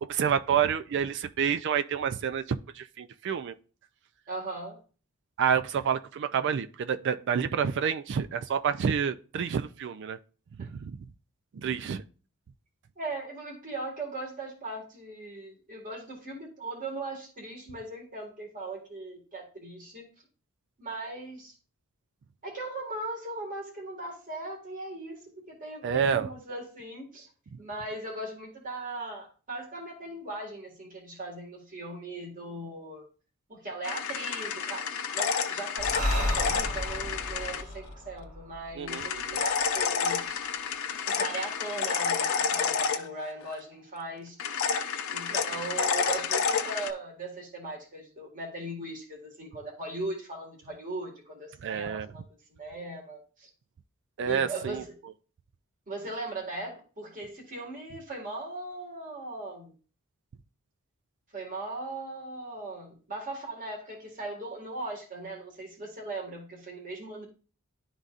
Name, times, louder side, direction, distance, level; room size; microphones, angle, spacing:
voice 1, 0.0-2.4 2.8-3.5 5.4-10.2 10.6-11.0 11.5-12.0 25.8-26.3 27.5-27.6 38.8-39.4 51.6-52.1 54.2-54.8, right 7 dB, 55° right, 0.3 m, -28 dB
voice 2, 4.3-4.8 10.6-10.7 13.0-20.1 20.8-21.5 22.4-27.3 27.6-33.0 33.5-40.5 41.1-44.4 45.1-52.2 52.6-53.5 54.2-54.9 55.9-59.7 61.3-67.2, right 2 dB, 40° right, 1.7 m, -39 dB
sound 1, 33.8-37.6 38.9-43.5 44.4-46.9, left 6 dB, 65° left, 0.7 m, -30 dB
Breathing, 35.8-39.3, left 1 dB, 70° right, 1.9 m, -32 dB
11.0 x 3.9 x 2.4 m
head